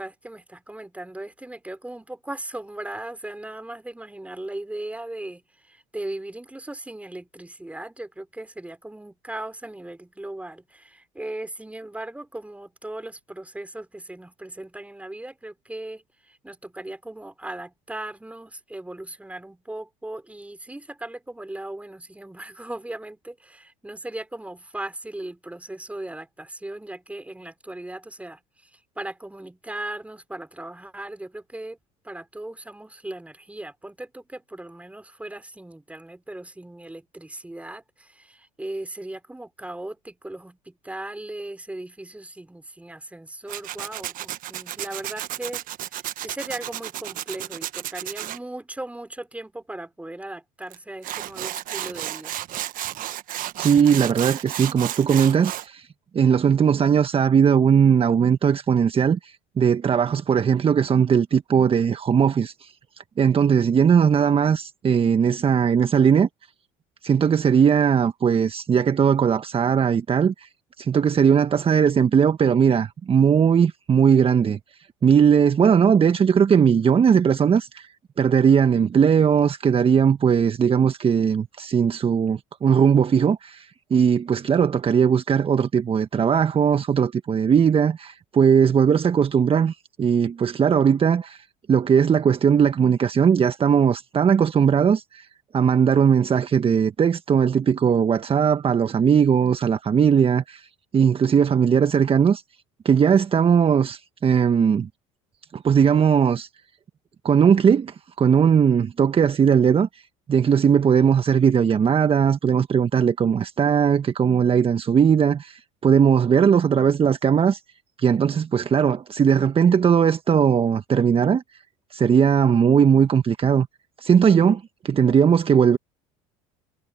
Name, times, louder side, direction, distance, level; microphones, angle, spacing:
voice 1, 0.0-31.8 32.0-45.7 46.2-52.4, right 1 dB, 10° right, 5.7 m, -37 dB
Tools, 43.5-48.4 50.7-50.8 51.0-55.7, right 14 dB, 50° right, 1.4 m, -32 dB
voice 2, 53.6-55.9 56.1-62.7 63.2-66.3 67.0-70.5 70.8-74.6 75.0-77.9 78.2-95.3 95.5-102.4 102.8-104.9 105.5-106.5 107.2-110.0 110.3-117.6 118.0-121.4 121.9-123.7 124.0-125.8, right 7 dB, 35° right, 1.4 m, -19 dB
hypercardioid pair, 70°, 17 cm